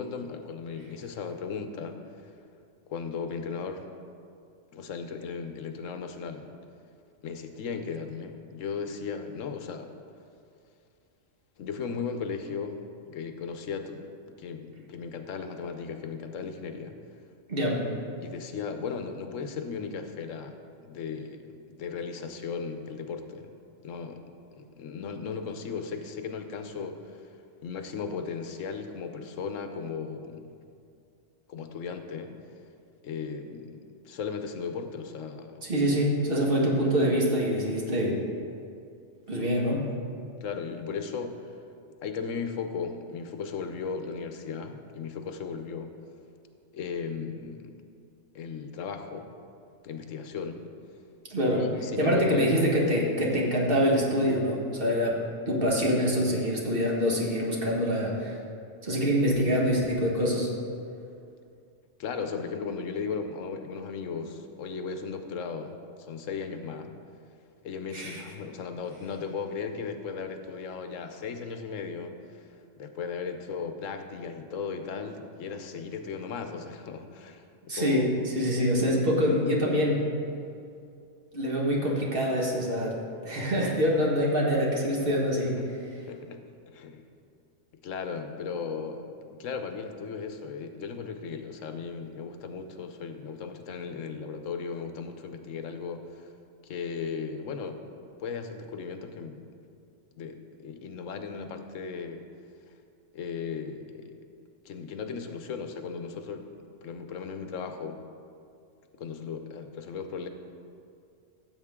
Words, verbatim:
Cuando, cuando me hice esa pregunta, cuando mi entrenador, o sea, el, el, el entrenador nacional, me insistía en quedarme, yo decía, no, o sea, yo fui a un muy buen colegio, que conocía, que, que me encantaban las matemáticas, que me encantaba la ingeniería, Ya. y decía, bueno, no, no puede ser mi única esfera de, de realización el deporte, no, no, no lo consigo, sé que, sé que no alcanzo mi máximo potencial como persona, como, como estudiante, eh, solamente haciendo deporte, o sea, Sí, sí, sí. O sea, ese fue tu punto de vista y decidiste, pues bien, ¿no? claro, y por eso ahí cambié mi foco, mi foco se volvió la universidad y mi foco se volvió eh, el trabajo, la investigación, y, Claro. y Y sí, aparte que me dijiste que te, que te encantaba el estudio, ¿no? O sea, era tu pasión eso, seguir estudiando, seguir buscando la, o sea, seguir investigando y ese tipo de cosas. claro, o sea, por ejemplo, cuando yo le digo a unos a unos amigos, oye, voy a hacer un doctorado, son seis años más, ellos me dicen, o sea, no, no- no te puedo creer que después de haber estudiado ya seis años y medio, después de haber hecho prácticas y todo y tal, quieras seguir estudiando más, o sea, Sí, sí, como, sí, sí. O sea, es poco, yo también le veo muy complicado eso, o sea, yo no, no hay manera que siga estudiando así. claro, pero claro, para mí el estudio es eso, eh, yo lo encuentro increíble, o sea, a mí me gusta mucho, soy, me gusta mucho estar en el, en el laboratorio, me gusta mucho investigar algo que, bueno, puede hacer descubrimientos que de, innovar en una parte eh, que, que no tiene solución, o sea, cuando nosotros, por lo por lo menos en mi trabajo, cuando solo- resolvemos problemas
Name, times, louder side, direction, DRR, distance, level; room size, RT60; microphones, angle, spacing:
voice 1, 0.0-2.3 2.9-3.9 4.7-6.5 7.2-9.9 11.6-17.0 18.0-23.5 23.8-24.2 24.5-27.3 27.6-30.5 31.5-32.3 33.0-35.7 40.4-41.5 42.0-46.0 46.7-47.8 48.3-49.3 49.8-50.6 51.6-52.8 62.0-65.7 66.0-66.9 67.6-78.1 78.3-78.5 86.1-86.4 86.7-87.0 87.8-96.3 96.6-97.8 98.2-99.5 100.2-102.2 103.1-104.2 104.6-106.5 106.8-108.0 109.0-110.3, left 5 dB, 90° left, 7 dB, 1.1 m, -36 dB
voice 2, 17.5-17.8 35.6-38.2 39.3-39.9 51.3-51.6 52.0-55.2 55.5-58.4 58.8-60.5 67.9-68.2 77.7-80.0 81.3-83.0 83.2-85.9, equal, 45° right, -2 dB, 1.7 m, -25 dB
14.5 x 7.6 x 3.6 m, 2.4 s
omnidirectional pair, 1.3 m